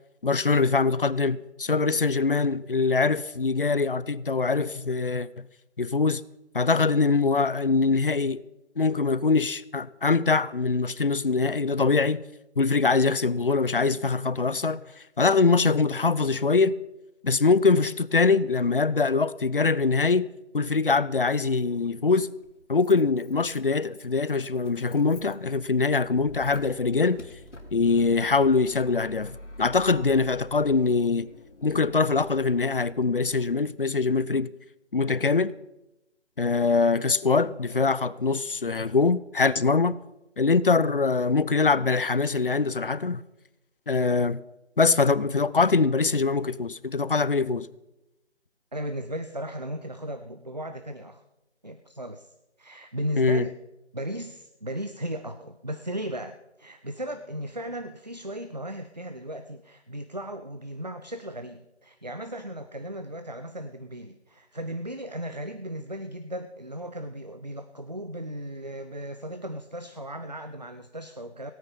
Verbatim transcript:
برشلونه بدفاع متقدم، سواء باريس سان جيرمان اللي عرف يجاري ارتيتا وعرف آه، يفوز. فاعتقد ان الموا... ان النهائي ممكن ما يكونش أ- امتع من ماتشين نص النهائي، ده طبيعي. كل فريق عايز يكسب البطوله، مش عايز في اخر خطوه يخسر. فاعتقد ان الماتش هيكون متحفظ شويه، بس ممكن في الشوط الثاني لما يبدا الوقت يجرب للنهائي كل فريق يبدا عايز يفوز. فممكن الماتش في بدايات في بدايات مش مش هيكون ممتع، لكن في النهايه هيكون ممتع. هيبدا الفريقين يحاولوا يسجلوا اهداف. اعتقد يعني في اعتقادي ان ممكن الطرف الاقوى ده في النهايه هيكون باريس سان جيرمان. باريس سان جيرمان فريق متكامل، آه كسكواد، دفاع، خط نص، آه، هجوم، حارس مرمى. الانتر آه ممكن يلعب بالحماس اللي عنده صراحه. آه بس فت- فتوقعاتي ان باريس سان جيرمان ممكن يفوز. انت توقعتك مين يفوز؟ انا بالنسبه لي الصراحه انا ممكن اخدها ب- ببعد تاني اخر يعني خالص. بالنسبه امم لي باريس باريس هي اقوى، بس ليه بقى؟ بسبب ان فعلا في شويه مواهب فيها دلوقتي بيطلعوا وبيلمعوا بشكل غريب. يعني مثلا احنا لو اتكلمنا دلوقتي على مثلا ديمبيلي، فديمبيلي انا غريب بالنسبه لي جدا، اللي هو كانوا بي- بيلقبوه بال- بصديق المستشفى وعامل عقد مع المستشفى والكلام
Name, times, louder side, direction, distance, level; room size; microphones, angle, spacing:
voice 1, 0.2-5.5 5.8-6.2 6.5-8.4 8.8-12.2 12.6-14.8 15.2-16.8 17.2-20.3 20.5-22.3 22.7-27.2 27.7-31.3 31.6-34.5 34.9-35.5 36.4-40.0 40.4-43.2 43.9-44.4 44.8-47.7 53.2-53.5, left 4 dB, 50° left, 0.5 m, -23 dB
Motor vehicle (road), 21.2-21.3 22.4-33.6, left 2 dB, 85° left, 2.3 m, -46 dB
voice 2, 48.7-51.2 51.6-53.5 53.9-71.5, equal, 40° right, 0.5 m, -36 dB
17.5 x 9.0 x 5.4 m
figure-of-eight pair, 175°, 35 cm